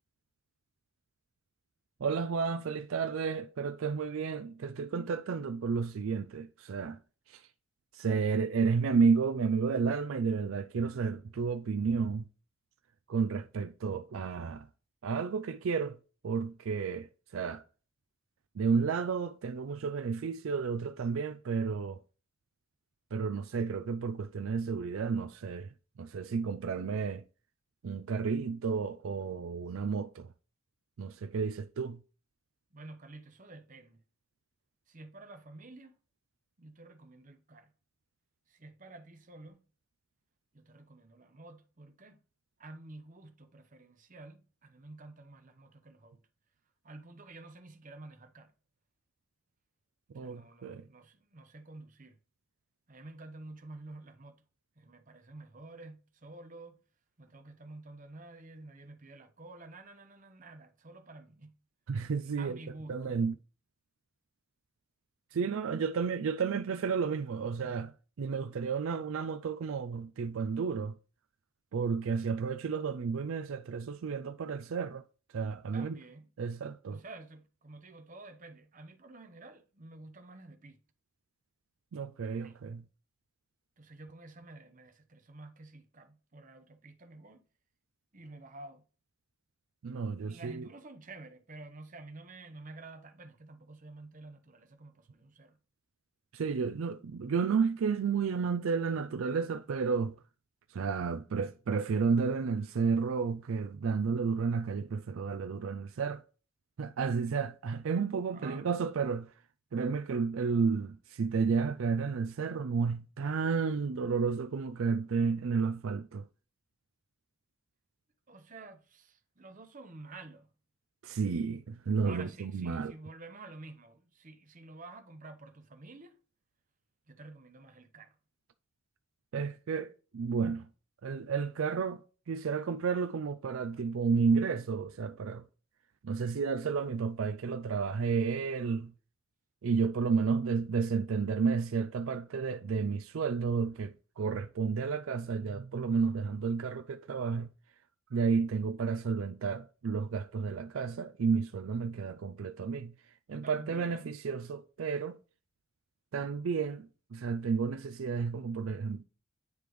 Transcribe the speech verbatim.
Hola Juan, feliz tarde, espero estés muy bien. Te estoy contactando por lo siguiente, o sea, ser, eres mi amigo, mi amigo del alma y de verdad quiero saber tu opinión con respecto a, a algo que quiero, porque, o sea, de un lado tengo muchos beneficios, de otro también, pero, pero no sé, creo que por cuestiones de seguridad, no sé, no sé si comprarme un carrito o una moto, no sé qué dices tú. Bueno, Carlito, eso depende. Si es para la familia, yo te recomiendo el carro. Si es para ti solo, yo te recomiendo la moto. ¿Por qué? A mi gusto preferencial, a mí me encantan más las motos que los autos. Al punto que yo no sé ni siquiera manejar carro. O sea, no, Ok. no, no, sé- no sé conducir. A mí me encantan mucho más los- las motos. Eh, Me parecen mejores, solo, no tengo que estar montando a nadie, nadie me pide la cola, nada, nada, nada, nada, solo para mí. Sí, A mi gusto. exactamente. Sí, no, yo también, yo también prefiero lo mismo, o sea, y me gustaría una, una moto como tipo enduro, porque así aprovecho y los domingos y me desestreso subiendo para el cerro. O sea, a mí me... También. O Exacto. sea, esto- como te digo, todo depende. A mí por lo general me gustan más las de pista. Ok, ok. Entonces yo con esa me, me desestreso más que si ca- por la autopista me voy y relajado. No, yo Las sí. enduros son chéveres, pero no sé, a mí no me, no me agrada tanto. Bueno, es que tampoco soy amante de la naturaleza como para subir un cerro. Sí, yo no, yo no es que es muy amante de la naturaleza, pero, o sea, pre- prefiero andar en el cerro que dándole duro en la calle, prefiero darle duro en el cerro. Así sea, es un poco Ajá. peligroso, pero créeme que el, el- si te llegas a caer en el cerro no es tan doloroso como caerte en el asfalto. O sea, los dos son malos. Sí, los Ahora, dos sí, son sí, sí, malos. volvemos a lo mismo. Si, si lo vas a comprar por tu familia, yo te recomiendo más el carro. Es que, bueno, el, el carro quisiera comprarlo como para tipo un ingreso, o sea, para, no sé si dárselo a mi papá y que lo trabaje él, y yo por lo menos des- desentenderme de cierta parte de, de mi sueldo que corresponde a la casa, ya por lo menos dejando el carro que trabaje, y ahí tengo para solventar los gastos de la casa y mi sueldo me queda completo a mí. En parte También. beneficioso, pero también, o sea, tengo necesidades como por ejemplo,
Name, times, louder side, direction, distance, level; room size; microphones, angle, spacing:
voice 1, 2.0-7.0 7.3-7.5 7.9-12.3 13.1-14.7 15.0-16.0 16.2-17.6 18.6-22.0 23.1-25.7 26.0-27.2 27.8-30.3 31.0-32.0 50.1-50.9 61.9-62.6 62.9-63.3 65.3-71.0 71.7-75.0 75.3-75.9 76.4-77.0 81.9-82.8 89.8-90.7 96.3-100.1 100.7-106.2 106.8-109.3 109.7-116.2 121.0-122.9 129.3-130.7 131.0-135.4 136.0-138.9 139.6-147.5 148.1-152.9 153.3-155.2 156.1-159.0, right 5 dB, 75° right, 0.4 m, -31 dB
voice 2, 32.7-34.0 34.9-36.0 36.6-37.7 38.5-39.6 40.5-42.2 42.6-46.2 46.8-48.5 50.1-52.2 52.9-54.4 54.8-56.8 57.2-61.6 62.4-63.2 75.7-76.3 76.9-80.8 82.3-82.6 83.8-87.4 88.1-88.9 90.3-95.6 108.3-108.7 118.3-120.5 122.0-126.2 127.1-128.2 153.4-154.1, right 2 dB, 40° right, 0.8 m, -50 dB
9.6 x 3.4 x 3.1 m
head